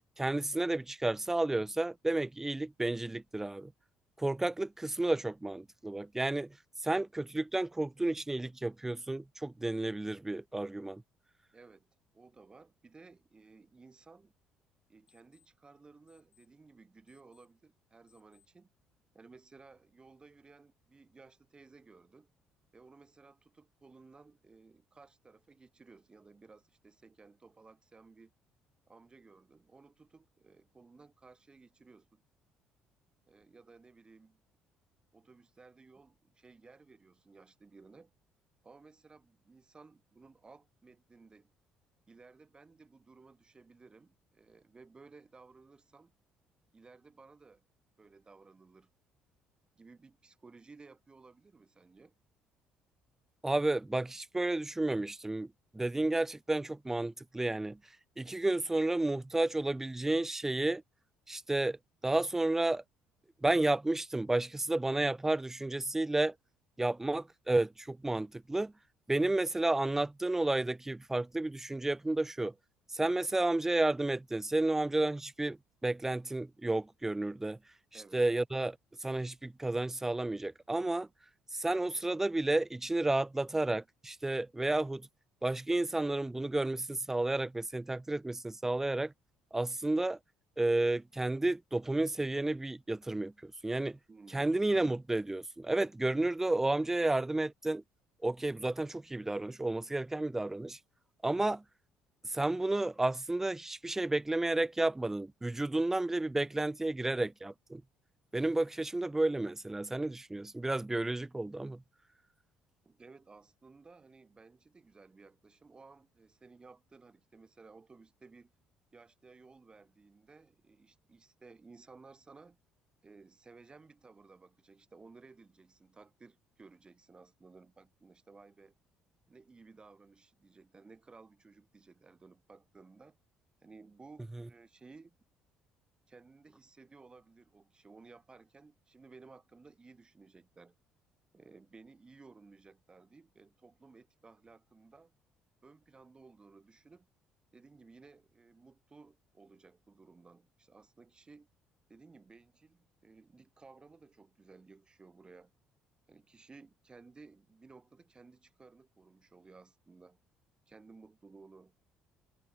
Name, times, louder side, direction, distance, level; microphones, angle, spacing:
voice 1, 0.2-3.7 4.2-6.5 6.8-11.0 53.4-55.5 55.7-57.8 58.2-60.8 61.3-61.8 62.0-62.8 63.4-66.3 66.8-68.7 69.1-72.5 72.9-77.6 78.1-78.8 79.0-81.1 81.5-85.1 85.4-89.1 89.5-90.2 90.6-94.0 94.3-97.8 98.2-100.8 101.2-101.6 102.3-107.8 108.3-111.8, right 2 dB, 10° right, 0.4 m, -31 dB
voice 2, 11.5-11.9 12.1-14.3 14.9-18.7 19.1-22.3 22.7-28.3 28.9-32.2 33.3-34.4 35.1-38.1 38.6-41.5 42.1-46.1 46.7-47.6 48.0-48.9 49.8-52.1 77.9-78.3 94.1-94.5 101.3-101.5 112.8-118.5 118.9-122.6 123.0-128.7 129.3-133.2 133.6-135.2 136.1-140.8 141.3-145.1 145.6-147.1 147.5-151.5 151.9-155.5 156.1-160.2 160.7-161.7, right 4 dB, 25° right, 3.5 m, -57 dB
sound 1, 14.8-21.3, left 13 dB, 70° left, 6.9 m, -76 dB
supercardioid pair, 75°, 3 cm